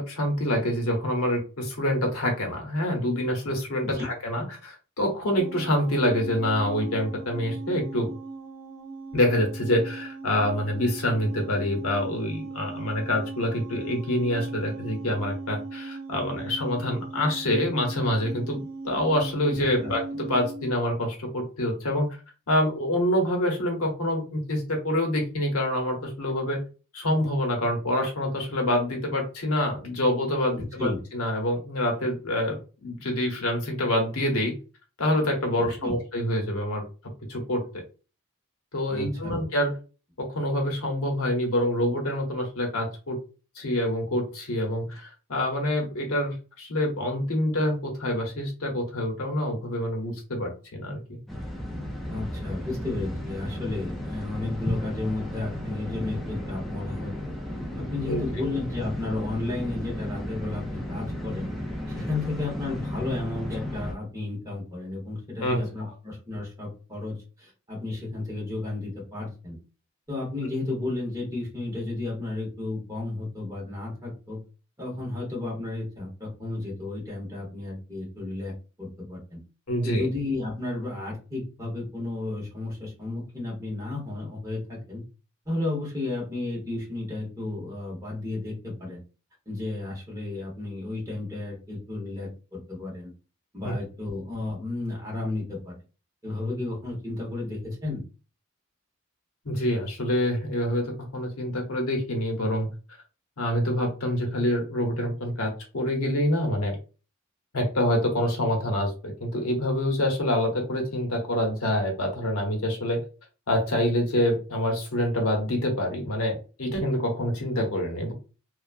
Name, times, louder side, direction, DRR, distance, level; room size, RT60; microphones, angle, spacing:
voice 1, 0.0-8.1 9.1-22.1 22.5-26.6 26.9-34.5 35.0-36.8 37.3-37.7 38.7-39.7 40.2-43.2 43.6-51.2 58.1-58.2 65.4-65.6 79.7-80.0 93.6-93.7 99.4-102.7 103.4-106.7 107.5-113.0 113.5-118.1, left 1 dB, 90° left, 1 dB, 1.0 m, -26 dB
sound 1, 5.4-20.7, right 3 dB, 90° right, 0.6 m, -38 dB
voice 2, 30.5-31.0 35.6-36.0 38.9-39.4 52.1-57.1 57.7-61.5 61.9-69.6 70.1-74.4 74.8-79.4 79.8-85.0 85.4-89.0 89.5-93.1 93.5-95.8 96.2-98.0, left 2 dB, 15° right, -4 dB, 1.2 m, -33 dB
sound 2, 51.3-63.9, left 1 dB, ahead, 0.5 m, -34 dB
3.0 x 2.3 x 2.5 m, 0.34 s
head